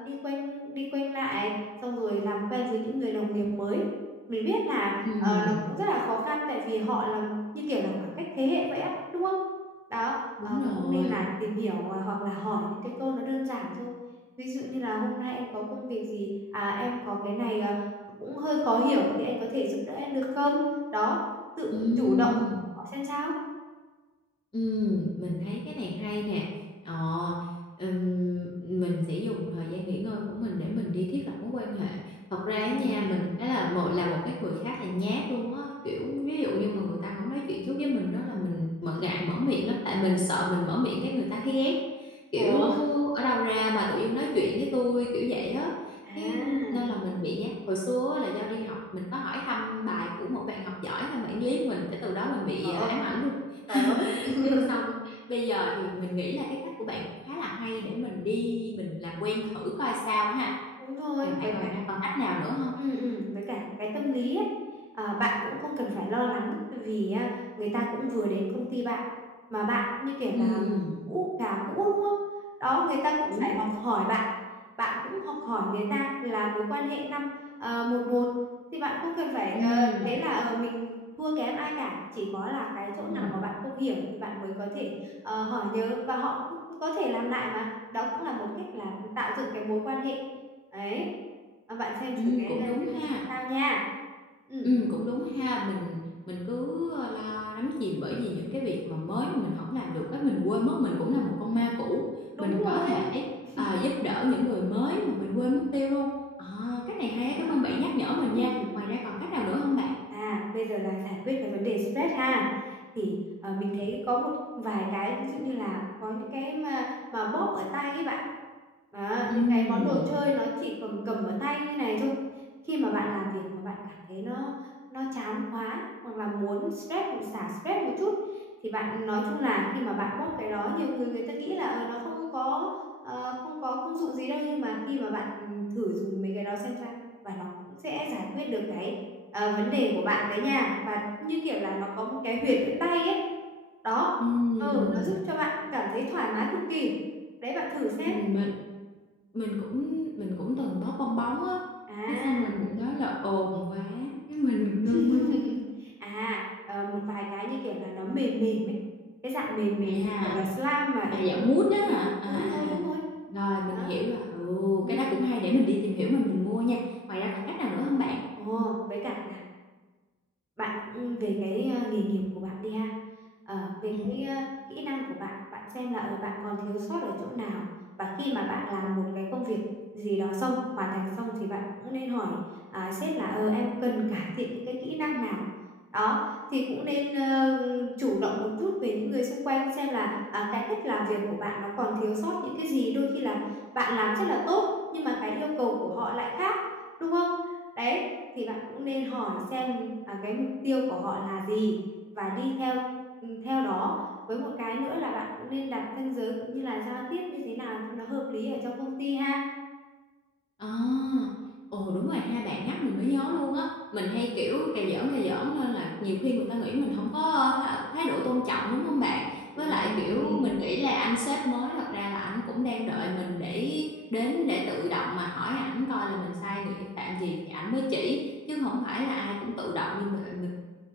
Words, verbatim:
Đi quanh đi quanh lại, xong rồi làm quen với những người đồng nghiệp mới. Mình biết là, ờ, nó Ừm. cũng rất là khó khăn tại vì họ là, như kiểu là, khoảng cách thế hệ vậy á, đúng không? Đó, Đúng ờ, cũng nên là rồi. tìm hiểu, à, hoặc là hỏi những cái câu nó đơn giản thôi. Ví dụ như là "Hôm nay em có công việc gì? À, em có cái này, ờ, cũng hơi khó hiểu thì anh có thể giúp đỡ em được không?" Đó, tự chủ động Ừm. họ xem sao. Ừm, mình thấy cái này hay nè. Ờ, ừm, mình sẽ dùng thời gian nghỉ ngơi của mình để mình đi thiết lập mối quan hệ. Thật ra á Ừm. nha, mình á là một là một cái người khá là nhát luôn á, kiểu, ví dụ như mà người ta hổng nói chuyện trước với mình á là mình m ngại mở miệng lắm, tại mình sợ mình mở miệng cái người ta ghét, kiểu, Ồ. ở đâu ra mà tự dưng nói chuyện với tui, kiểu vậy á. Cái À. nên là mình bị nhát. Hồi xưa á là do đi học mình có hỏi thăm bài của một bạn học giỏi thăm bản lý của mình, cái từ đó mình bị, Trời à, ơi! ám ảnh luôn. Trời ơi! Cái xong bây giờ thì mình nghĩ là cái cách của bạn cũng khá là hay để mình đi mình làm quen thử coi sao ha. Đúng rồi, Rồi với bạn còn cả còn cách nào nữa hông? ừm, ừm, với cả cái tâm lý ấy, ờ, bạn cũng không cần phải lo lắng, vì á người ta cũng vừa đến công ty bạn, mà bạn, như kiểu là, Ừm. cũ gà cũ, đúng không? Đó, người ta cũng phải Đúng. học hỏi bạn, bạn cũng học hỏi người ta là mối quan hệ năm, ờ, một một, thì bạn không cần phải, ờ, thấy Ừm. là, ờ, mình thua kém ai cả. Chỉ có là cái chỗ nào Ừm. mà bạn không hiểu thì bạn mới có thể, ờ, hỏi nhờ và họ cũng có thể làm lại mà. Đó cũng là một cách là, ừm, tạo dựng cái mối quan hệ. Ấy, ờ, bạn xem thử Ừm, cái cũng này đúng xem ha. sao nha. Ừm. Ừm, cũng đúng ha. Mình mình cứ, ơ, lo đắm chìm bởi vì những cái việc mà mới mà mình hổng làm được cái mình quên mất mình cũng là một con ma cũ, Đúng mình có rồi. thể, ờ, giúp đỡ những người mới mà mình quên mất tiêu luôn. Ờ, cách này hay á, cảm ơn bạn nhắc nhở mình nha. Ừm. Ngoài ra còn cách nào nữa hông bạn? À, bây giờ là giải quyết cái vấn đề stress ha. Thì, ờ, mình thấy có một vài cái, ví dụ như là có những cái mà mà bóp ở tai ấy bạn. Đó, những cái món đồ Ừm. chơi nó chỉ cầm cầm ở tay như này thôi. Khi mà bạn làm việc mà bạn cảm thấy nó nó chán quá, hoặc là muốn stress xả stress một chút, thì bạn nói chung là khi mà bạn bóp cái đó nhiều người người ta nghĩ là, ờ, nó không có, ờ, không có công dụng gì đâu, nhưng mà khi mà bạn, ừm, thử dùng mấy cái đó xem sao, và nó cũng sẽ giải quyết được cái, ờ, vấn đề của bạn đấy nha. Và như kiểu là nó có một cái huyệt ở tay ấy. Đó, ừ, nó giúp Ừm. cho bạn cảm thấy thoải mái cực kỳ. Đấy, bạn thử xem. Ừm, mình mình cũng mình cũng từng bóp bong bóng á, cái xong À. mình bị nói là ồn quá, cái mình ngưng. À, ờ, một vài cái như kiểu là nó mềm mềm ấy, cái dạng mềm mềm như kiểu À, là slime mà ở à, dạng trong mousse á hả? À, đúng rồi, à, à, đúng rồi. rồi mình Đó. hiểu rồi. Ừ, cái đó Ừm. cũng hay để mình đi tìm hiểu mà mình mua nha. Ngoài ra còn cách nào nữa hông bạn? Ồ, với cả là bạn cũng về cái, ơ, nghề nghiệp của bạn đi ha. Ờ, về Ừm. cái, ơ, kỹ năng của bạn, bạn xem là, ờ, bạn còn thiếu sót ở chỗ nào. Và khi mà bạn làm một cái công việc gì đó xong, hoàn thành xong thì bạn cũng nên hỏi, à, sếp là, ờ, em cần cải thiện những cái kỹ năng nào. Đó, thì cũng nên, ơ, chủ động một chút về những người xung quanh xem là, à, cái cách làm việc của bạn nó còn thiếu sót những cái gì. Đôi khi là bạn làm rất là tốt, nhưng mà cái yêu cầu của họ lại khác, đúng không? Đấy, thì bạn cũng nên hỏi xem, à, cái mục tiêu của họ là gì và đi theo, ừm, theo đó. Với một cái nữa là bạn cũng nên đặt ranh giới cũng như là giao tiếp như thế nào cho nó hợp lý ở trong công ty ha. À, ồ, đúng rồi ha, bạn nhắc mình mới nhớ luôn á. Mình hay, kiểu, cà giỡn, cà giỡn nên là nhiều khi người ta nghĩ mình hổng có th thái độ tôn trọng, đúng hông bạn? Với Đúng lại, kiểu, rồi. mình nghĩ là anh sếp mới thật ra là ảnh cũng đang đợi mình để đến để tự động mà hỏi ảnh coi là mình sai ng phạm gì thì ảnh mới chỉ, chứ hổng phải là ai cũng tự động như m mình.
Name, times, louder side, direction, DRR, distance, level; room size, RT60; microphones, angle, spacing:
voice 1, 0.0-1.5 1.8-3.9 4.3-9.4 9.9-10.2 10.4-13.9 14.4-17.8 18.2-20.6 20.9-21.2 21.6-22.4 22.7-23.3 32.4-33.1 42.4-42.8 46.1-46.8 52.6-52.9 53.7-54.7 60.8-61.8 62.8-64.5 65.0-67.3 67.6-69.0 69.5-70.7 71.1-72.2 72.6-74.3 74.8-77.3 77.6-78.3 78.7-84.9 85.2-87.7 87.9-90.2 90.7-91.1 91.7-93.0 93.3-93.8 94.5-94.7 102.4-103.0 107.3-107.6 108.3-108.7 110.1-113.2 113.4-118.2 118.9-122.1 122.7-124.5 124.9-128.1 128.6-132.7 133.0-136.9 137.2-138.9 139.3-143.2 143.8-144.1 144.6-146.9 147.4-148.1 151.9-152.6 154.9-158.7 159.2-161.5 161.8-162.0 162.3-163.0 163.7-164.0 164.8-165.1 168.4-169.4 170.6-172.9 173.5-174.4 174.7-177.6 178.0-179.6 179.9-182.4 182.7-185.4 185.9-193.4 193.7-194.7 194.9-196.6 197.0-197.3 197.8-198.0 198.4-201.8 202.1-202.8 203.2-203.9 204.3-209.4 219.6-220.4, equal, 10° right, -3 dB, 0.8 m, -30 dB
voice 2, 5.0-5.6 10.4-11.3 21.7-22.6 24.5-26.5 26.8-27.5 27.8-53.3 53.7-60.5 61.2-62.8 70.3-71.0 73.3-73.6 79.5-80.1 83.1-83.4 92.2-93.3 94.6-96.0 96.3-102.1 102.4-103.2 103.6-106.1 106.4-110.0 113.7-113.9 119.3-120.1 144.2-145.2 148.1-148.5 149.3-151.6 152.1-155.4 159.8-160.4 161.1-162.8 163.3-168.2 173.9-174.3 210.6-211.3 211.7-230.5, left 2 dB, 25° left, -2 dB, 0.4 m, -29 dB
3.5 x 2.9 x 4.4 m, 1.3 s
head